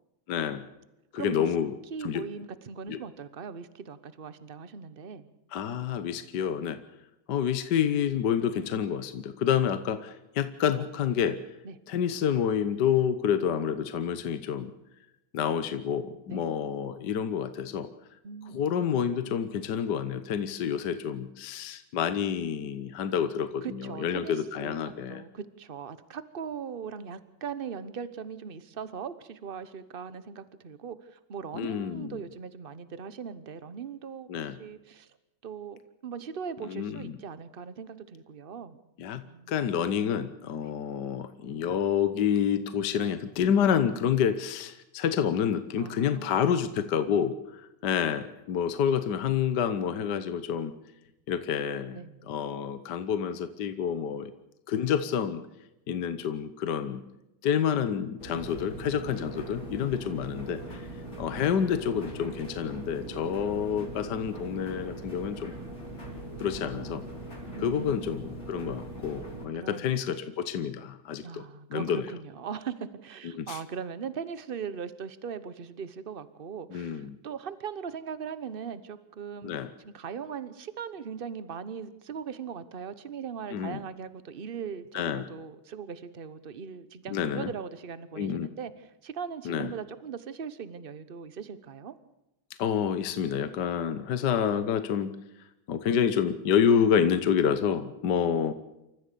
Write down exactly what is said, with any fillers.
네. 그게 그럼 너무 위스키 좀 유 모임 같은 거는 좀 유 어떨까요? 위스키도 아까 좋아하신다고 하셨는데. 아 위스키요? 네. 어 위스키 모임도 괜찮은 것 같습니다. 그다음에 아까 약간 혹한 게 네. 테니스 모임도 그래도 아무래도 젊은 층이 좀 나오시고 네. 뭐 이런 것 같아서 음. 고런 모임도 좀 괜찮은 것 같네요. 테니스 요새 좀 많이 한다고 들었거든요, 그쵸. 연령대도 다양하게. 테니스도 그쵸. 아 탁구랑 약간의 연결점이 좀 있어서 '혹시 좋아하실까.' 하는 생각도 들고 뭐 러닝도 음. 요즘에 좀 많이들 하시는데 러닝도 네. 혹시 또 한번 시도해 보실 수 음. 있지 않을까 하는 생각도 들고요. 약간 러닝은 네. 어 여기 도시랑 약간 뛸 만한 그런 게 살짝 없는 느낌? 그냥 바로 아. 주택가고 예 뭐 서울 같으면 한강 뭐 해 가지고 좀 이렇게 네. 어 강 보면서 뛰고 뭐 근접성 있는 좀 그런 뛸 만한 장소들 쾌적한 장소들 이런 게 좀 많은데 어 해운대 쪽은 좀 괜찮은데 제가 사는 동네 같은 경우에는 좀 그렇지 않아서 그 부분은 좀 그런 것 같고 어 약간 테니스가 좀 꽂힙니다 아직도. 아 그거 맴도네요. 그렇군요. 음. 아 그러면은 테니스를 또 시도해 보실 수도 있을 것 같고 음. 또 한편으로 생각을 하면은 쪼끔 네. 지금 가용한 시간을 굉장히 많이 쓰고 계신 것 같아요. 취미 생활을 음. 다양하게 하고 또 예. 일적으로도 쓰고 계실 테고 또 일 직장 네네. 동료들하고도 시간을 음음. 보내시는데 시간은 네. 지금보다 쪼끔 더 쓰실 수 있는 여유도 있으실까요? 어 있습니다. 약간 회사가 좀 어 굉장히 좀 여유가 있는 쪽이라서 뭐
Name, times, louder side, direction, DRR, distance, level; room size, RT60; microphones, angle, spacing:
voice 1, 0.3-0.6 1.1-1.7 2.0-2.3 2.9-3.0 5.5-6.8 7.3-11.4 11.9-14.7 15.3-17.9 18.5-25.2 31.5-32.2 34.3-34.6 36.6-37.1 39.0-39.2 39.5-50.7 51.3-52.0 52.3-54.3 54.7-55.4 55.9-57.0 57.4-60.9 61.2-65.5 66.4-67.0 67.6-72.0 73.3-73.6 76.7-77.2 79.4-79.7 83.5-83.8 84.9-85.2 87.1-87.5 88.1-88.5 89.4-89.7 92.6-95.1 95.7-98.5, left 8 dB, 60° left, 11 dB, 1.5 m, -28 dB
voice 2, 1.2-1.5 1.9-5.3 11.6-11.7 13.2-13.5 16.3-16.5 18.2-18.7 23.6-24.8 25.1-35.1 35.4-38.8 39.2-39.5 40.6-40.7 45.8-46.6 51.9-52.3 66.1-67.1 67.5-68.2 69.5-70.1 71.2-79.5 79.8-92.0, right 6 dB, 35° right, 14 dB, 0.9 m, -40 dB
sound 1, 58.2-69.5, right 1 dB, 30° left, 5.4 m, -40 dB
28.5 x 14.5 x 6.9 m, 0.90 s
omnidirectional pair, 2.2 m